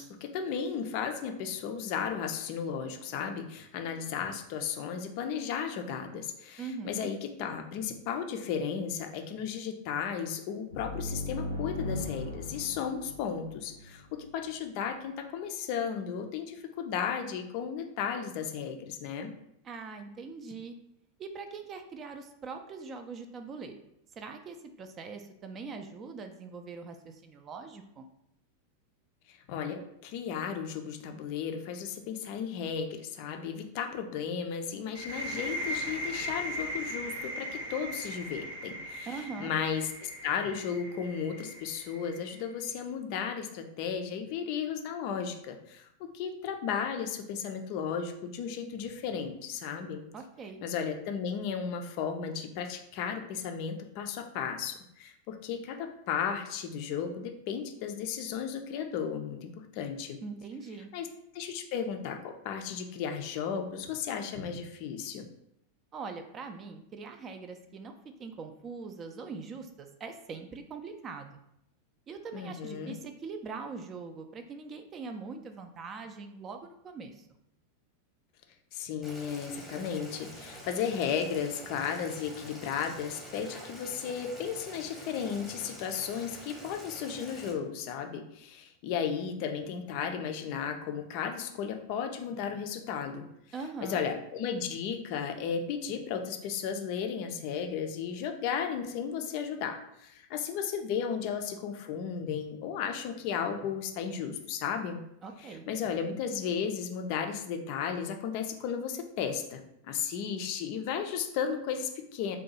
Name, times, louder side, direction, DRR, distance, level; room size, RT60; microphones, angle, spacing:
voice 1, 0.0-19.3 29.3-50.0 50.6-60.2 60.9-61.1 61.3-65.3 72.3-73.0 78.7-93.3 93.8-105.0 105.7-112.4, left 7 dB, 45° left, 5 dB, 0.4 m, -34 dB
voice 2, 6.6-7.1 19.6-20.8 21.2-23.8 24.1-28.1 39.1-39.5 50.1-50.6 60.2-60.9 65.9-71.4 72.1-77.4 93.5-94.0 105.2-105.7, right 4 dB, 25° right, 6 dB, 0.3 m, -42 dB
sound 1, 10.7-14.3, left 2 dB, 90° left, 0.6 m, -38 dB
sound 2, 34.9-42.5, equal, 60° right, 0.7 m, -38 dB
Boiling, 79.0-87.5, equal, ahead, 0.9 m, -47 dB
2.7 x 2.2 x 4.0 m, 0.78 s
figure-of-eight pair, 90°, 0 cm